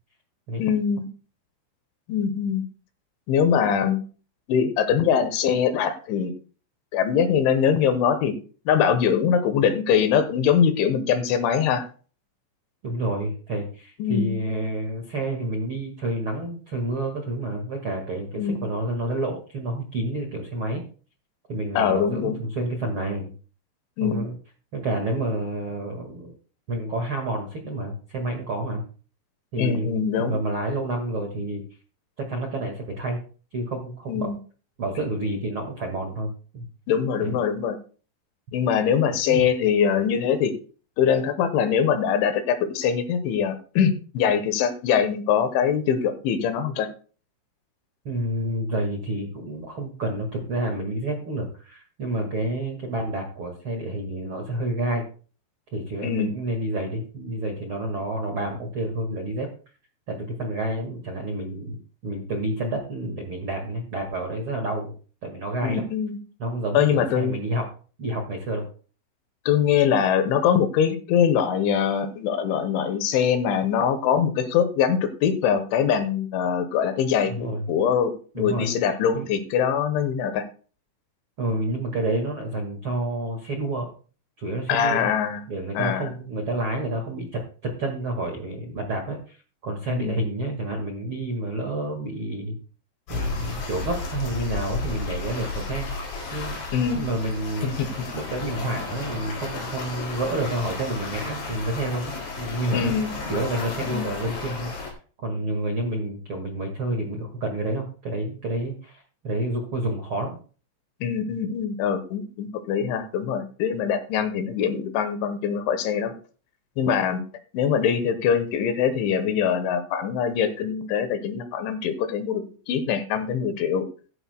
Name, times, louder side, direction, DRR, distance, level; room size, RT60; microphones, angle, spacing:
voice 1, 0.6-1.1 2.1-2.7 3.3-4.0 4.5-6.3 6.9-8.4 8.7-11.9 14.0-14.3 18.4-18.6 21.8-22.4 24.0-24.3 29.6-30.3 34.1-34.4 36.9-37.8 38.5-40.5 41.0-46.9 56.0-56.3 65.6-66.2 66.7-67.3 69.5-80.4 84.7-85.4 85.8-86.1 89.9-90.2 96.7-97.1 97.6-98.1 102.7-103.1 103.8-104.1 111.0-116.1 116.8-117.2 117.5-123.9, left 7 dB, 75° left, 9 dB, 3.4 m, -23 dB
voice 2, 12.8-20.8 21.5-23.3 24.0-24.3 24.7-26.3 26.7-28.8 29.5-31.6 32.2-33.2 33.5-34.3 34.8-36.7 37.2-37.4 39.3-39.4 48.0-55.0 55.7-59.5 60.1-61.8 62.0-64.9 65.2-65.9 66.4-67.7 68.0-68.6 77.3-77.7 78.3-78.7 79.1-79.3 81.4-83.9 84.4-85.0 85.5-89.4 89.6-92.6 93.1-95.9 96.3-97.7 98.1-102.9 103.3-104.9 105.2-110.4, right 1 dB, 80° right, 2 dB, 1.1 m, -29 dB
sound 1, 93.1-104.9, left 3 dB, 60° left, 6.1 m, -33 dB
15.5 x 12.5 x 2.3 m, 0.39 s
omnidirectional pair, 5.8 m